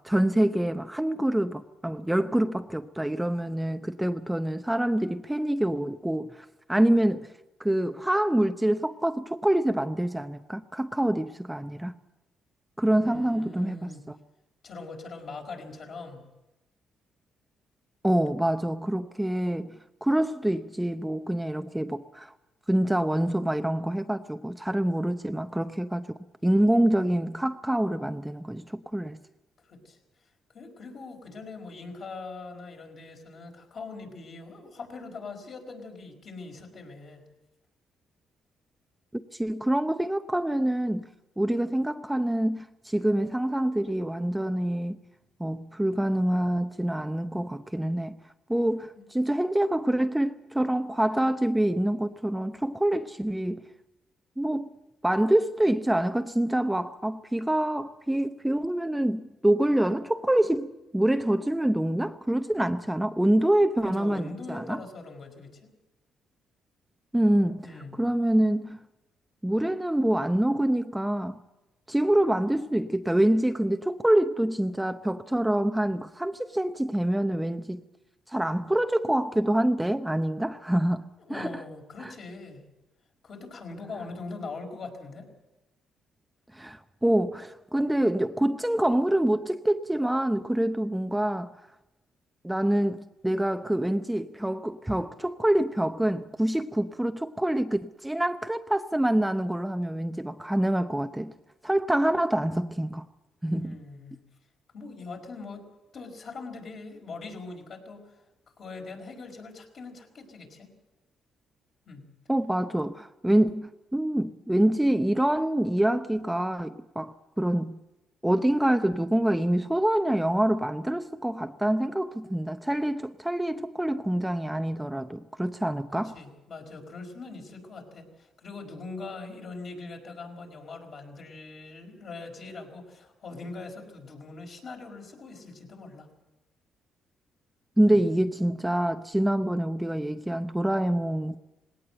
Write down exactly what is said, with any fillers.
전 세계에 막 한 그룹, 막, 어, 열 그룹밖에 없다 이러면은 그때부터는 사람들이 패닉이 오고 아니면 그 화학 물질을 섞어서 초콜릿을 만들지 않을까? 카카오 닙스가 아니라 그런 상상도 좀 음, 해봤어. 저런 것처럼 마가린처럼. 어, 맞아. 그렇게 그럴 수도 있지. 뭐 그냥 이렇게 뭐 분자 원소 막 이런 거 해가지고 잘은 모르지만 그렇게 해가지고 인공적인 카카오를 만드는 거지 초콜릿을. 그렇지. 그, 그리고 그 전에 뭐 잉카나 이런 데에서는 카카오잎이 화폐로다가 쓰였던 적이 있기는 있었다며. 그치. 그런 거 생각하면은 우리가 생각하는 지금의 상상들이 완전히 어, 불가능하지는 않을 것 같기는 해. 뭐 진짜 헨젤과 그레텔처럼 과자집이 있는 것처럼 초콜릿 집이 뭐 만들 수도 있지 않을까? 진짜 막 아, 비가 비, 비 오면은 녹으려나? 초콜릿이 물에 젖으면 녹나? 그러진 않지 않아? 온도의 그저 변화만 있지 온도에 않아? 따라서 그런 거지, 그치? 음, 음. 그러면은 물에는 뭐 안 녹으니까 집으로 만들 수도 있겠다. 왠지 근데 초콜릿도 진짜 벽처럼 한 삼십 센티미터 되면은 왠지 잘 안 부러질 것 같기도 한데, 아닌가? 어, 그렇지. 그것도 강도가 어느 정도 나올 것 같은데? 오, 근데 이제 고층 건물은 못 짓겠지만, 그래도 뭔가 나는 내가 그 왠지 벽, 벽, 초콜릿 벽은 구십구 퍼센트 초콜릿 그 진한 크레파스 맛 나는 걸로 하면 왠지 막 가능할 것 같아. 설탕 하나도 안 섞인 거. 음. 뭐 여하튼 뭐 또 사람들이 머리 좋으니까 또 그거에 대한 해결책을 찾기는 찾겠지, 그치? 음. 어, 맞아. 왠, 음, 왠지 이런 이야기가 막 그런 어딘가에서 누군가 이미 소설이나 영화로 만들었을 것 같다는 생각도 든다. 찰리, 초- 찰리의 초콜릿 공장이 아니더라도. 그렇지 않을까? 그치, 맞아. 그럴 수는 있을 것 같아. 그리고 누군가 이런 얘기를 갖다가 한번 영화로 만들어야지라고 어딘가에서 또 누구는 시나리오를 쓰고 있을지도 몰라. 근데 이게 진짜 지난번에 우리가 얘기한 도라에몽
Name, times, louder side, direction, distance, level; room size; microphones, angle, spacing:
voice 1, 0.0-7.3 7.6-11.9 12.8-14.1 18.0-22.3 22.7-26.0 26.4-29.2 39.1-41.1 41.4-45.0 45.4-48.2 48.5-53.6 54.4-54.7 55.0-64.8 67.1-67.7 68.0-68.8 69.4-71.4 71.9-77.8 78.3-81.0 81.3-81.6 82.0-82.1 86.5-91.5 92.4-101.3 101.6-103.1 103.4-103.8 112.3-117.8 118.2-126.1 137.8-141.4, right 1 dB, 5° right, 0.7 m, -26 dB
voice 2, 12.8-14.1 14.6-16.3 29.7-30.0 30.5-37.3 49.0-49.1 63.8-65.7 67.6-68.0 81.2-82.7 83.2-85.3 103.4-104.2 104.7-105.7 105.9-108.2 108.6-110.7 111.8-112.1 125.9-136.1 137.9-138.0, left 3 dB, 55° left, 5.1 m, -42 dB
19.0 x 18.0 x 7.9 m
cardioid pair, 90°, 0 cm